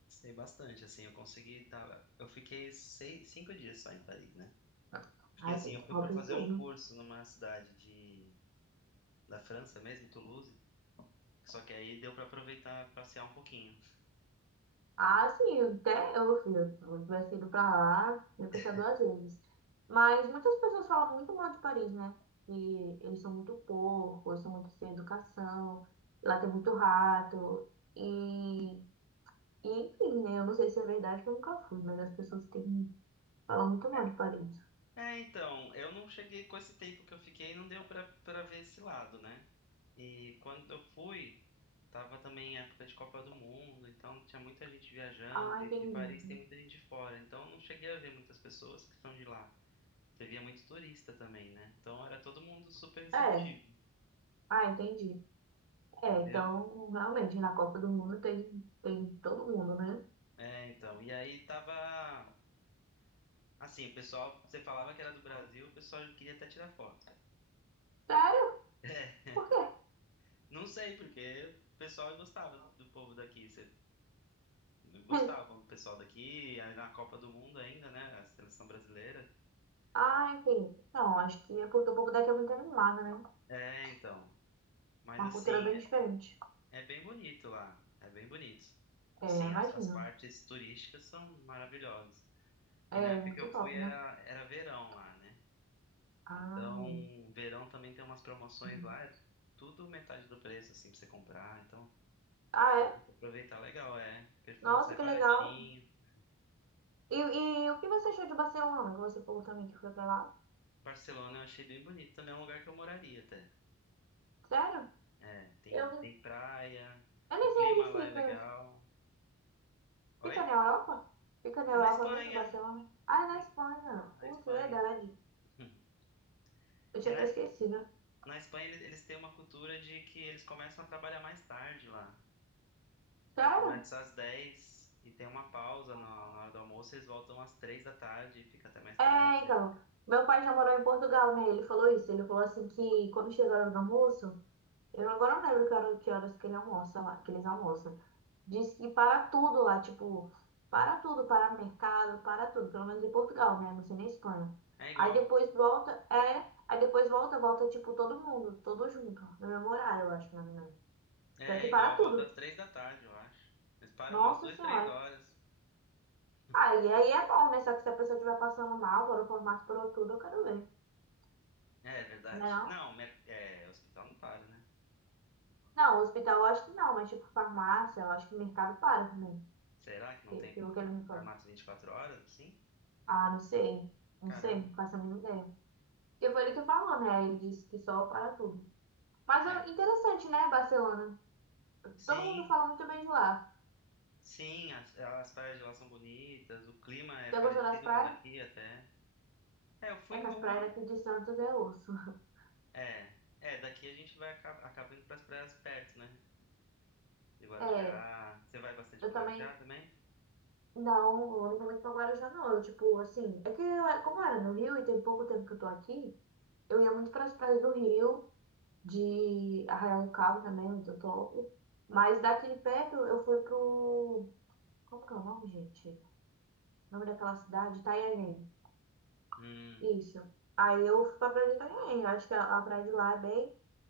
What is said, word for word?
Sei bastante, assim, eu consegui, tava, eu fiquei seis, cinco dias só em Paris, né? Porque Ai, assim, eu fui para top fazer um sim. curso numa cidade de, da França mesmo, Toulouse, só que aí deu para aproveitar, passear um pouquinho. Ah, sim, até eu, filho, se eu tivesse ido pra lá, eu ia pensar duas vezes. Mas muitas pessoas falam muito mal de Paris, né? Que eles são muito porcos, são muito sem educação, lá tem muito rato. E, e enfim, né? Eu não sei se é verdade, porque eu nunca fui, mas as pessoas têm, falam muito mal de Paris. É, então, eu não cheguei com esse tempo que eu fiquei, não deu para para ver esse lado, né? E quando eu fui, tava também em época de Copa do Mundo, então tinha muita gente viajando, Ah, e, e Paris tem entendi. muita gente de fora, então eu não cheguei a ver muitas pessoas que são de lá. Você via muito turista também, né? Então era todo mundo super É, receptivo, ah, entendi. É, entendeu? então, realmente, na Copa do Mundo tem, tem todo mundo, né? É, então, e aí tava. Assim, o pessoal, você falava que era do Brasil, o pessoal queria até tirar foto. Sério? Por quê? Não sei, porque o pessoal gostava do povo daqui. Você gostava do pessoal daqui, aí na Copa do Mundo ainda, né? A seleção brasileira. Ah, enfim. Não, acho que é porque o povo daqui é muito animado, né? É, então. Mas Uma cultura assim, bem é, diferente. é bem bonito lá. É bem bonito. É, Assim, as, as imagino. partes turísticas são maravilhosas. E na É, época que muito eu fui top, né? era, era verão lá, né? Ah, Então, verão também tem umas promoções lá, é tudo metade do preço, assim, pra você comprar. Então, ah, é? aproveitar legal, é. Perfume Nossa, sai que legal. baratinho. E, e o que você achou de Barcelona, que você falou também que foi pra lá? Barcelona eu achei bem bonito, também é um lugar que eu moraria até. Sério? É, Eu, tem, nem- tem praia, eu o nem sei clima lá onde é fica. legal. Fica na Oi? Europa? Fica na É na Europa mesmo, Espanha. Barcelona? Ah, é na Espanha. Na Putz, Espanha. verdade. Hum. Eu tinha É, até na, esquecido. na Espanha eles, eles têm uma cultura de que eles começam a trabalhar mais tarde lá. Ele Sério? começa às dez e tem uma pausa na, na hora do almoço, eles voltam às três da tarde e fica até mais É, tarde. então. Meu pai já morou em Portugal, né? Ele falou isso. Ele falou assim que quando chega a hora do almoço, eu agora não lembro que hora- que horas que ele almoça lá, que eles almoçam. Diz que para tudo lá, tipo, para tudo, para mercado, para tudo. Pelo menos em Portugal, né? Não sei nem Espanha. É Aí igual. depois volta, é, aí depois volta, volta, tipo, todo mundo, todo junto, no mesmo horário, eu acho, na verdade. Só que É para igual, volta às tudo. três da tarde, eu acho. Eles param umas Nossa duas, três Senhora. horas. Ah, e aí é bom, né? Só que se a pessoa estiver passando mal, por o formato por tudo, eu quero ver. É, é verdade. Não? Não, mer- é, hospital não para, né? Não, hospital eu acho que não, mas tipo farmácia, eu acho que mercado para também. Será que não que- Pelo que tem ele me falou. farmácia vinte e quatro horas, assim? Ah, não sei. Não sei, não Caramba. faço a mínima ideia. Porque foi ele que falou, né? Ele disse que só para tudo. Mas É. é interessante, né, Barcelona? Todo mundo Sim, fala muito bem de lá. sim, as, as praias de lá são bonitas, o clima é Você gostou das parecido com o praias? daqui até. É, eu fui É que em as praias uma. aqui de Santos é osso. É, é, daqui a gente vai aca- acaba indo pras praias perto, né? De É, Guarujá. Você vai bastante eu pra Guarujá também. também? Não, eu não vou muito pra Guarujá, não. Eu, tipo, assim, é que eu, era- como eu era no Rio e tem pouco tempo que eu tô aqui, eu ia muito para as praias do Rio, de Arraial do Cabo também, muito top. Mas daqui de perto eu fui pro. Como que é o nome, gente? O nome daquela cidade? Itanhaém. Hum, Isso. Aí eu fui pra praia de Itanhaém. Eu acho que a, a praia de lá é bem.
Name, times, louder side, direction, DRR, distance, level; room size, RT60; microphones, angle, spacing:
voice 1, 0.1-4.5 5.4-8.3 9.3-10.6 11.4-13.9 18.5-18.8 33.9-34.0 35.0-39.5 40.0-41.3 41.9-49.5 50.2-53.2 53.4-53.6 56.1-56.5 60.4-62.3 63.6-66.9 68.8-69.4 70.5-71.5 71.8-73.7 74.8-79.2 83.5-84.3 85.0-85.8 86.7-88.7 89.2-92.1 92.9-95.4 96.3-99.1 99.6-101.9 103.2-105.8 110.8-113.5 115.2-117.0 117.6-118.9 120.2-120.5 121.7-122.5 123.3-123.4 124.1-124.8 125.6-125.7 127.0-127.3 128.3-132.2 133.4-139.5 154.8-155.2 161.4-163.5 163.8-165.2 171.8-174.6 179.8-180.7 181.1-182.5 184.3-184.7 189.5-189.6 192.0-192.5 194.2-198.9 199.8-200.7 202.7-203.1 203.4-206.2 207.4-209.9 229.4-229.9, left 4 dB, 60° left, 5 dB, 0.7 m, -48 dB
voice 2, 5.4-6.6 15.0-19.3 19.9-22.1 22.5-25.8 26.2-27.6 28.0-28.8 29.6-32.9 33.5-34.5 45.3-46.4 53.1-53.5 54.5-55.2 56.0-60.0 68.1-68.6 69.4-69.7 75.1-75.3 79.9-83.2 85.2-86.3 89.2-90.0 92.9-93.9 96.3-97.0 98.6-98.9 102.5-103.0 104.6-105.5 107.1-110.3 114.5-114.9 115.7-116.0 117.3-118.4 120.4-121.0 121.4-122.8 123.1-125.1 126.9-127.9 133.4-133.8 139.0-139.8 140.1-144.4 145.0-148.0 148.5-150.3 150.7-154.5 155.0-160.7 161.5-162.3 164.1-164.9 166.5-170.7 172.3-172.7 175.8-179.4 180.3-181.2 183.1-183.9 184.2-185.5 186.2-188.6 189.3-191.2 191.8-193.4 197.3-198.1 200.1-202.2 207.6-208.0 209.0-209.5 210.8-216.1 216.7-218.2 218.8-221.5 221.9-224.3 224.9-226.0 226.9-228.5 229.8-230.3 230.6-233.5, right 5 dB, 75° right, 8 dB, 0.4 m, -32 dB
3.9 x 2.2 x 3.0 m, 0.40 s
head